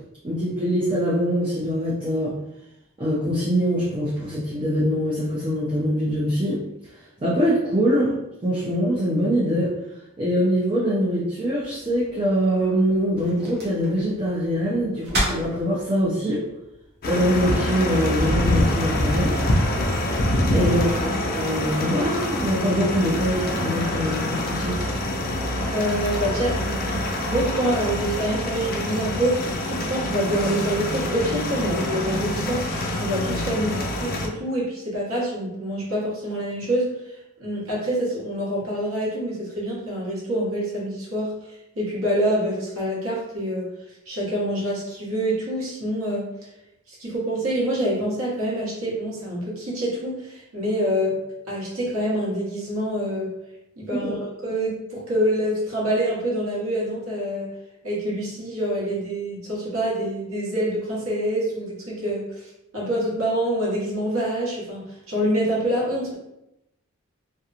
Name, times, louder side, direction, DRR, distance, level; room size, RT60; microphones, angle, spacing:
voice 1, 0.2-2.3 3.0-6.6 6.9-8.1 8.4-9.7 10.2-16.4 17.0-19.4 20.5-24.8 54.0-54.1, equal, 25° right, -7 dB, 0.5 m, -23 dB
sound 1, 11.6-17.6, equal, 50° right, 0.8 m, -34 dB
sound 2, 17.0-34.3, left 1 dB, 45° left, 0.4 m, -25 dB
voice 2, 20.4-20.7 25.7-32.7 33.0-43.7 44.1-46.5 46.9-51.2 51.5-53.3 53.8-57.5 57.8-66.2, right 1 dB, 80° right, -6 dB, 1.1 m, -26 dB
2.8 x 2.2 x 2.4 m, 0.88 s
head